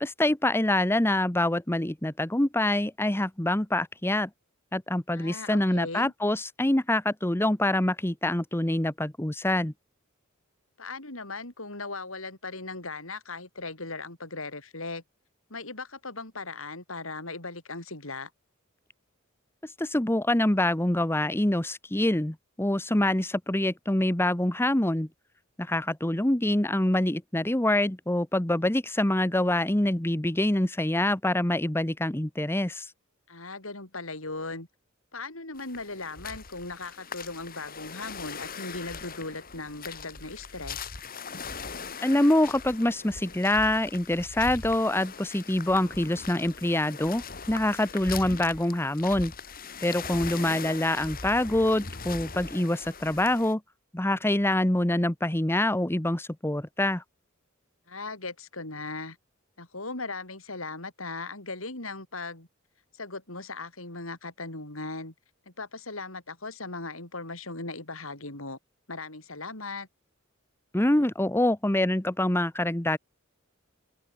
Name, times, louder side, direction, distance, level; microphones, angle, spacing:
voice 1, 0.0-4.3 4.7-9.7 19.6-25.1 25.6-32.9 42.0-49.3 49.8-53.6 53.9-57.0 70.7-73.0, left 1 dB, 10° left, 1.1 m, -25 dB
voice 2, 5.1-6.1 10.8-15.0 15.5-18.3 33.3-34.7 35.1-40.9 57.9-59.2 59.6-62.5 62.9-65.1 65.4-68.6 68.9-69.9, left 3 dB, 75° left, 6.7 m, -38 dB
sound 1, 35.6-53.5, left 5 dB, 45° left, 3.3 m, -40 dB
head